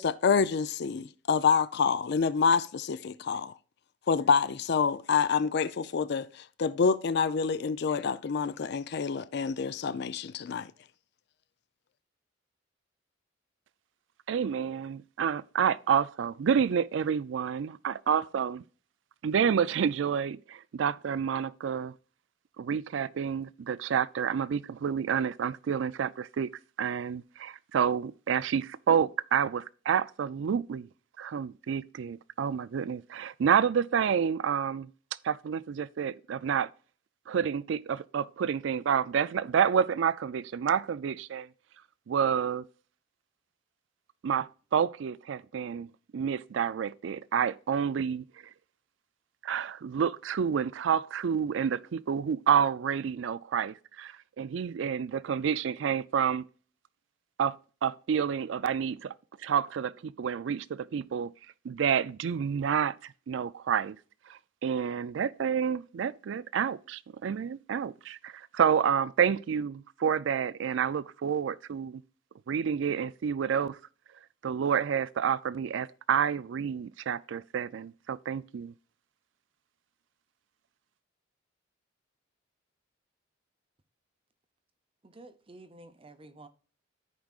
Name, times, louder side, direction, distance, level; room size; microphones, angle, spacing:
voice 1, 0.0-3.5 4.1-6.3 6.6-10.7, left 5 dB, 55° left, 0.4 m, -27 dB
voice 2, 14.3-18.6 19.2-21.9 22.6-26.5 26.8-30.9 31.2-34.9 35.2-36.7 37.3-41.5 42.1-42.7 44.2-48.2 49.4-56.5 57.4-59.1 59.4-61.3 61.6-64.0 64.3-72.0 72.5-73.8 74.4-78.7, right 7 dB, 65° right, 0.3 m, -29 dB
voice 3, 85.0-86.5, right 2 dB, 30° right, 0.6 m, -51 dB
14.0 x 4.8 x 2.4 m
head